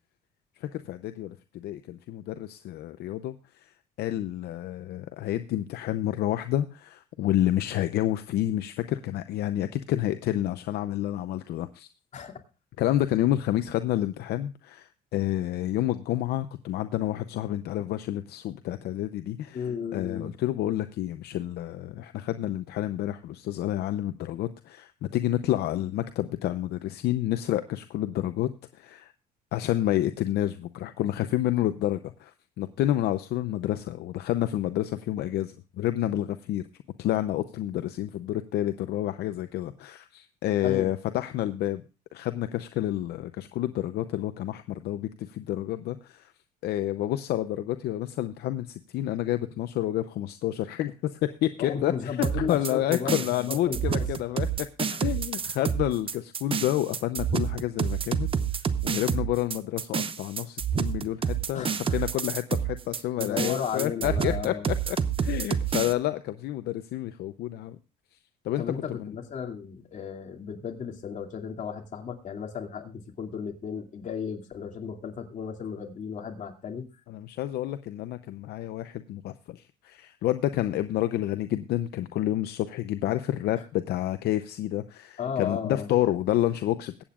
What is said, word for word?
مش فاكر في اعدادي ولا في ابتدائي، كان في مدرس آه، رياضه قال آه، هيدي امتحان مره واحده، واللي مش هيجاوب فيه مش فاكر كان يعني اكيد كان هيقتلني عشان اعمل اللي انا عملته ده. الكلام ده كان يوم الخميس، خدنا الامتحان. آه، يوم الجمعة كنت معدي أنا وواحد صاحبي، أنت عارف بقى شلة السوق بتاعت إعدادي دي. آه، مم. قلت له بقول لك إيه، مش ال... إحنا خدنا الامتحان إمبارح والأستاذ قال هيعلم الدرجات، ما تيجي نطلع على المكتب بتاع المدرسين نسرق كشكول الدرجات عشان ما يقتلناش بكرة، كنا خايفين منه للدرجة. نطينا من على سور المدرسة ودخلنا في المدرسة في يوم أجازة، هربنا من الغفير وطلعنا أوضة المدرسين في الدور التالت الرابع حاجة زي كده. آه، ايوه. فتحنا الباب، خدنا كشكل ال... كشكول الدرجات اللي هو كان احمر ده وبيكتب فيه الدرجات ده. آه، ببص على درجاتي، هو مثلا الامتحان من ستين انا جايب اتناشر وجايب خمستاشر حاجه زي اه انتوا كده. مظبطين كنا نفسكم بقى، كنا هنموت كده مظبطين. كده فاهم؟ خدنا الكشكول ده وقفلنا كل حاجه زي ما كانت، وهربنا بره المدرسه وقطعناه ستين مليون حته وخفينا كل حته في حته عشان ما نلاقيهاش. تدوروا علينا بقى. فلا لا، كان في مدرسين بيخوفونا يا عم. طب انت طب انت كنت كنت من مثلا آه، بتبدل السندوتشات انت وواحد صاحبك، يعني مثلا حد فيكم انتوا الاثنين جاي بسندوتشات مختلفه تقوموا مثلا مبدلين واحد مع التاني؟ انا مش عايز اقول لك ان انا كان معايا واحد مغفل. الواد ده كان ابن راجل غني جدا، كان كل يوم الصبح يجيب، عارف الراب بتاع كي اف سي ده، اه كان ده اه. فطاره وده اللانش بوكس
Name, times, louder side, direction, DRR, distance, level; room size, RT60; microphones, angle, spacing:
voice 1, 0.6-3.4 4.0-11.9 12.8-19.6 19.9-29.1 29.5-36.6 37.0-41.8 42.1-46.3 46.6-51.9 52.4-54.5 55.0-58.3 58.8-67.8 68.4-68.6 68.9-69.1 77.1-87.0, left 13 dB, 70° left, 10 dB, 0.6 m, -29 dB
voice 2, 19.5-20.3 40.6-40.9 51.6-54.1 54.9-55.0 61.5-62.0 63.2-64.7 68.6-76.9 83.5-83.7 85.2-85.9, left 7 dB, 45° left, 3 dB, 2.5 m, -34 dB
sound 1, 52.2-65.9, right 7 dB, 30° right, 0.8 m, -29 dB
22.0 x 8.7 x 2.4 m, 0.31 s
cardioid pair, 110°, 17 cm